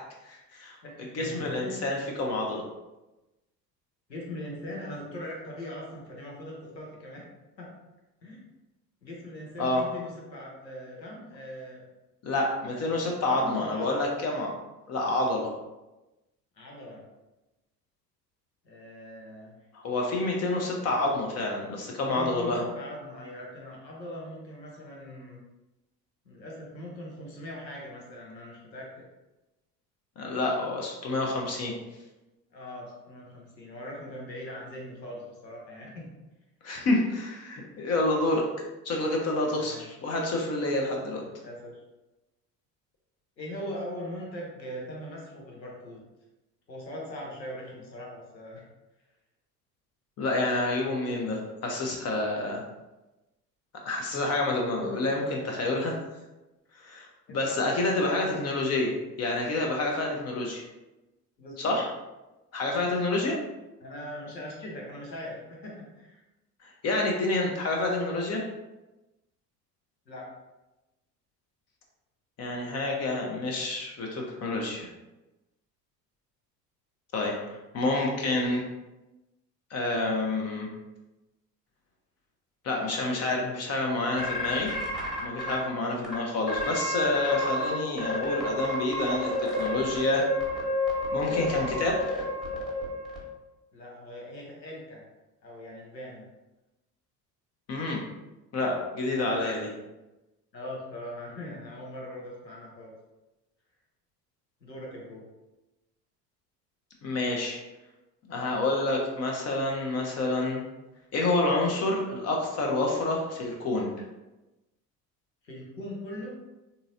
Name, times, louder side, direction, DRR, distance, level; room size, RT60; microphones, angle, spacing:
voice 1, 0.2-0.8 1.1-2.6 9.6-9.8 12.2-14.5 14.9-15.5 19.7-22.6 30.2-31.7 36.6-38.4 38.8-41.2 50.2-52.6 53.8-56.0 56.7-60.6 61.6-61.8 62.5-63.4 66.6-68.4 72.4-74.9 77.1-78.6 79.7-80.7 82.6-84.7 85.2-90.3 91.1-92.0 97.7-98.0 98.5-99.7 107.0-107.6 108.3-110.6 111.1-113.9, left 2 dB, 30° left, 0 dB, 0.6 m, -28 dB
voice 2, 0.8-1.9 4.1-7.2 7.6-7.7 8.2-8.4 9.0-11.9 12.7-14.1 16.6-17.0 18.6-19.6 22.2-25.4 26.2-28.9 32.5-36.1 39.6-39.9 41.2-41.8 43.4-46.0 46.7-48.6 57.3-57.4 61.4-61.8 63.8-66.2 70.1-70.2 93.7-95.0 95.4-96.2 99.1-99.7 100.5-102.9 104.6-105.2 115.4-116.4, left 1 dB, 85° left, -3 dB, 0.9 m, -41 dB
sound 1, 84.2-85.5 86.0-86.1 86.5-87.7 88.0-93.2, left 1 dB, ahead, 1.1 m, -30 dB
3.8 x 2.7 x 2.5 m, 1.0 s
figure-of-eight pair, 60°, 50 cm